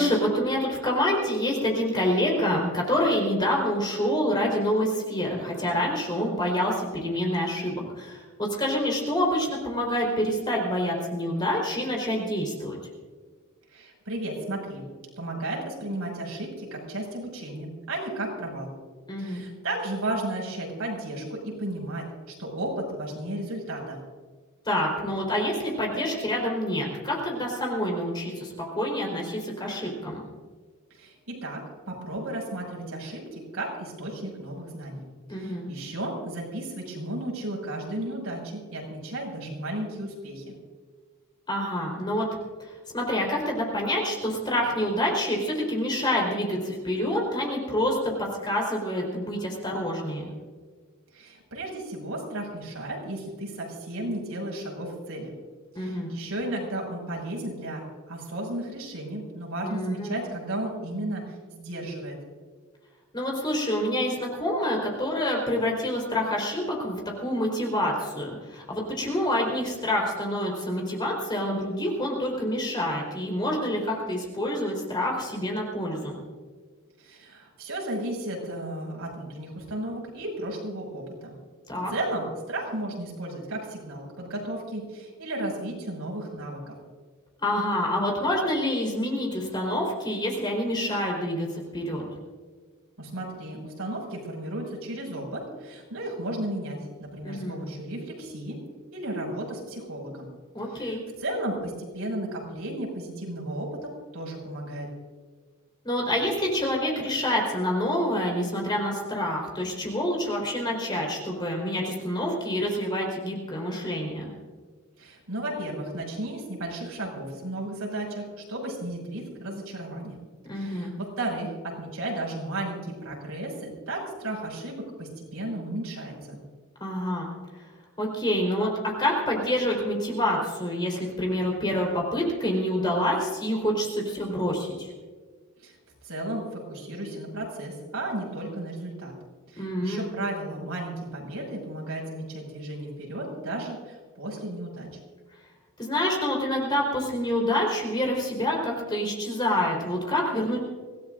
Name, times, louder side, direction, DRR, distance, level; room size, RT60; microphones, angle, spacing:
voice 1, 0.0-12.8 19.1-19.4 24.6-30.2 35.3-35.6 41.5-42.3 42.6-50.3 55.7-56.1 59.6-60.1 63.1-76.2 81.7-81.9 87.4-92.0 97.2-97.6 100.5-101.0 105.8-114.3 120.5-120.9 126.8-127.3 127.5-127.6 128.0-134.9 139.6-140.1 145.8-150.6, left 1 dB, 20° left, -1 dB, 4.4 m, -27 dB
voice 2, 13.7-14.8 15.2-18.7 19.2-24.0 30.9-40.5 51.1-55.3 55.7-62.2 77.0-81.4 81.9-86.7 93.0-98.6 98.9-100.3 100.7-104.9 115.0-120.2 120.5-126.4 135.6-135.7 136.0-139.1 139.5-145.0, right 1 dB, 85° right, -2 dB, 6.2 m, -34 dB
25.5 x 17.5 x 2.6 m, 1.5 s
head